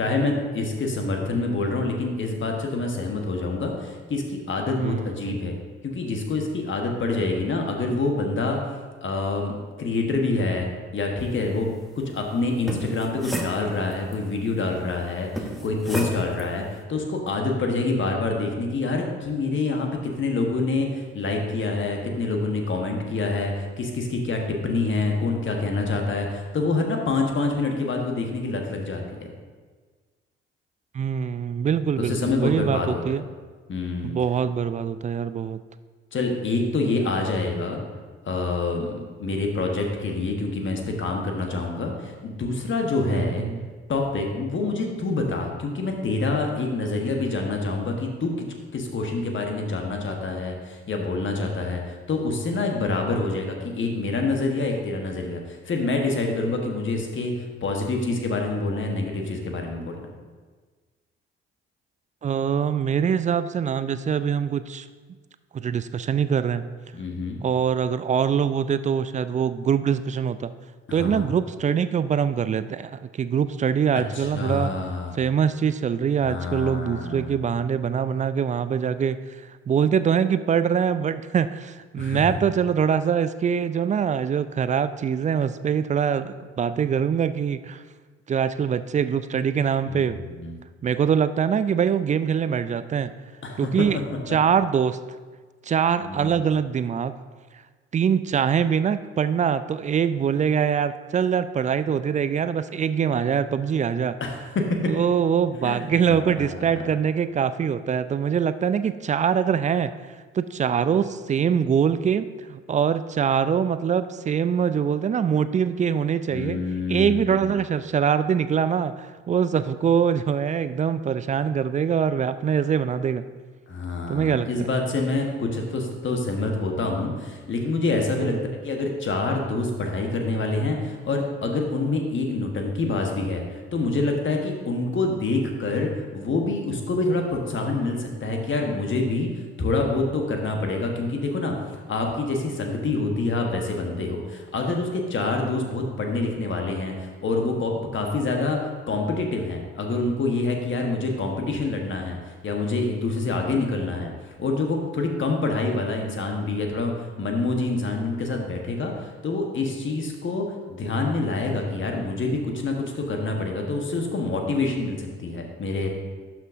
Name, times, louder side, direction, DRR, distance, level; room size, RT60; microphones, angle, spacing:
voice 1, 0.0-5.5 5.8-8.6 9.0-10.7 10.9-29.3 32.0-33.0 33.7-34.2 36.1-37.8 38.3-43.5 43.9-48.5 48.7-57.3 57.6-60.1 66.9-67.4 70.9-71.3 73.9-75.2 76.2-77.4 82.0-82.2 89.9-90.5 93.4-93.7 96.0-96.4 104.2-104.9 105.6-106.8 116.3-117.5 123.7-128.4 128.6-139.3 139.6-141.5 141.9-148.6 148.9-152.2 152.4-154.1 154.4-165.9, left 3 dB, 40° left, 2 dB, 1.4 m, -26 dB
voice 2, 4.8-5.4 30.9-33.3 34.0-35.6 43.1-43.7 62.2-64.9 65.5-66.7 67.4-70.5 70.9-74.7 75.1-79.2 79.7-87.8 88.3-90.3 90.8-93.1 93.6-94.0 94.3-95.0 95.7-97.1 97.9-104.2 104.9-109.9 110.3-116.6 116.9-123.2 124.1-124.7 128.2-128.4, right 7 dB, 25° right, 13 dB, 0.4 m, -23 dB
sound 1, 12.5-14.1 15.4-16.5, right 1 dB, ahead, 1.3 m, -31 dB
11.5 x 6.1 x 2.7 m, 1.4 s
figure-of-eight pair, 40°, 29 cm